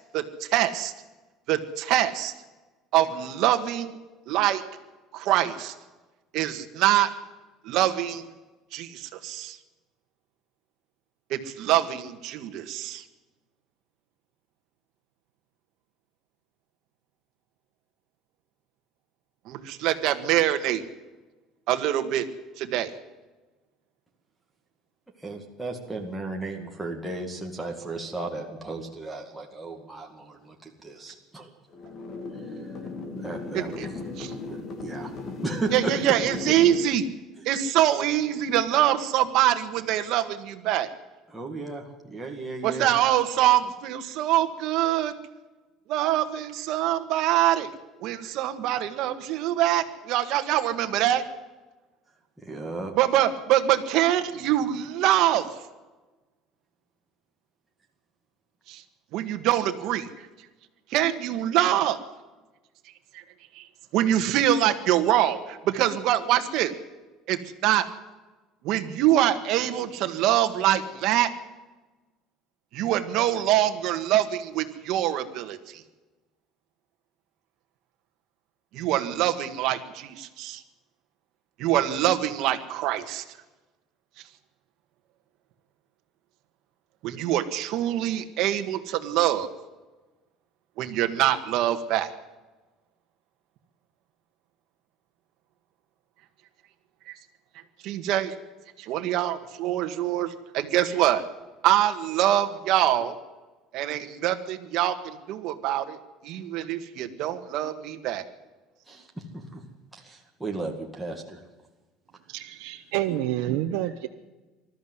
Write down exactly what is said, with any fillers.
the test, the test of loving like Christ is not loving Jesus. It's loving Judas. I'm going to just let that marinate a little bit today. Yes, that's been marinating for a day since I first saw that and posted it. I was like, oh my Lord, look at this. That, that it, was, yeah. yeah, yeah, yeah. It's easy. It's so easy to love somebody when they're loving you back. Oh, yeah. Yeah, yeah, What's yeah. that old song? Feels so good loving somebody when somebody loves you back. Y'all, y'all, y'all remember that? Yeah. But, but, but, but can you love when you don't agree? Can you love when you feel like you're wrong? Because watch this. It's not, when you are able to love like that, you are no longer loving with your ability. You are loving like Jesus. You are loving like Christ. When you are truly able to love when you're not loved back. T J, one of y'all, the floor is yours. And guess what? I love y'all, and ain't nothing y'all can do about it, even if you don't love me back. We love you, Pastor. Amen. Love you.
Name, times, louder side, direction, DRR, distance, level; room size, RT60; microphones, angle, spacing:
voice 1, 0.1-0.9 1.5-2.3 2.9-4.0 4.3-4.6 5.1-5.7 6.3-7.1 7.6-8.3 8.7-9.6 11.3-13.0 19.5-20.8 21.7-22.2 22.6-22.9 33.5-33.6 34.2-34.3 35.7-37.1 37.4-40.9 42.6-45.1 45.9-47.7 48.0-51.2 53.0-55.5 58.7-58.8 59.1-60.1 60.9-62.0 63.1-63.2 63.5-63.6 63.9-66.7 67.3-67.8 68.6-71.3 72.7-75.6 78.7-80.6 81.6-83.2 87.0-89.5 90.8-92.1 97.1-97.2 97.8-98.3 98.8-101.2 101.6-103.2 103.7-106.0 106.2-108.2, right 12 dB, 50° right, 8 dB, 1.8 m, -24 dB
voice 2, 25.2-31.5 32.3-32.7 33.1-33.9 34.4-35.1 35.4-36.2 41.3-42.9 52.4-52.9 108.9-109.6 109.9-111.4, right 2 dB, 5° right, -1 dB, 2.0 m, -35 dB
sound 1, 31.7-36.8, left 3 dB, 30° left, 2.5 m, -36 dB
voice 3, 112.3-114.1, right 13 dB, 85° right, 4 dB, 1.0 m, -28 dB
20.0 x 13.5 x 9.6 m, 1.2 s
cardioid pair, 175°, 0 cm